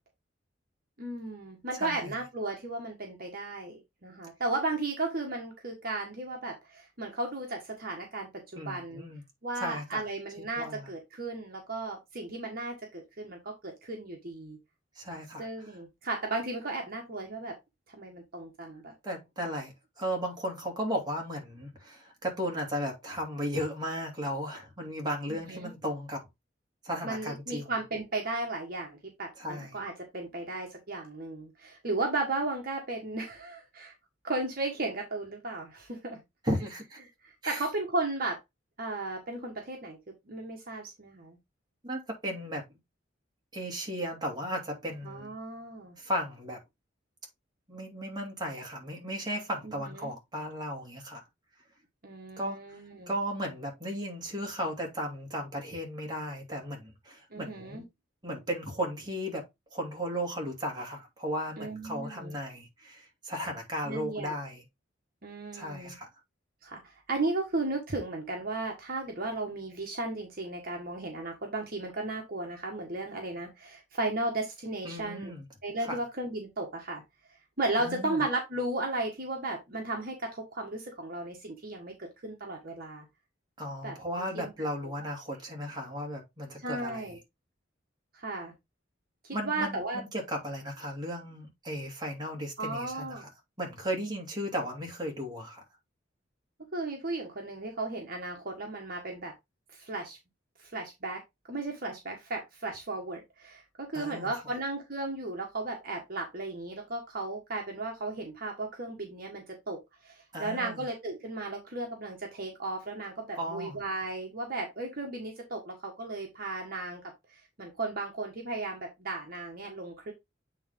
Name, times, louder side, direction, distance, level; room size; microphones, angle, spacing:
voice 1, 1.0-9.0 9.4-14.6 15.4-17.5 17.9-18.9 25.3-25.7 27.0-33.9 34.2-36.2 37.4-38.4 38.8-40.0 40.3-41.4 45.0-46.0 49.6-50.1 52.0-53.1 57.3-57.8 61.6-62.3 63.8-64.3 65.2-65.9 66.6-75.3 75.6-77.0 77.6-83.1 83.8-84.5 86.6-87.2 88.1-88.5 89.2-90.0 92.6-93.2 96.7-99.3 99.7-100.2 100.6-101.2 101.5-117.0 117.6-120.1, right 2 dB, 50° right, 1.6 m, -35 dB
voice 2, 1.7-2.2 8.6-9.2 9.5-10.0 10.6-10.9 15.0-15.5 19.0-26.3 26.8-27.7 29.4-29.8 36.4-37.0 37.4-37.7 41.8-42.6 43.5-45.3 46.0-46.6 47.7-51.2 52.4-52.6 53.1-57.8 58.2-64.6 65.5-66.1 74.8-75.5 75.8-76.0 77.8-78.2 83.6-87.1 89.3-93.3 93.6-95.6 103.9-104.3 110.3-110.9 113.3-113.8, equal, 20° right, 2.5 m, -35 dB
8.4 x 3.8 x 3.6 m
head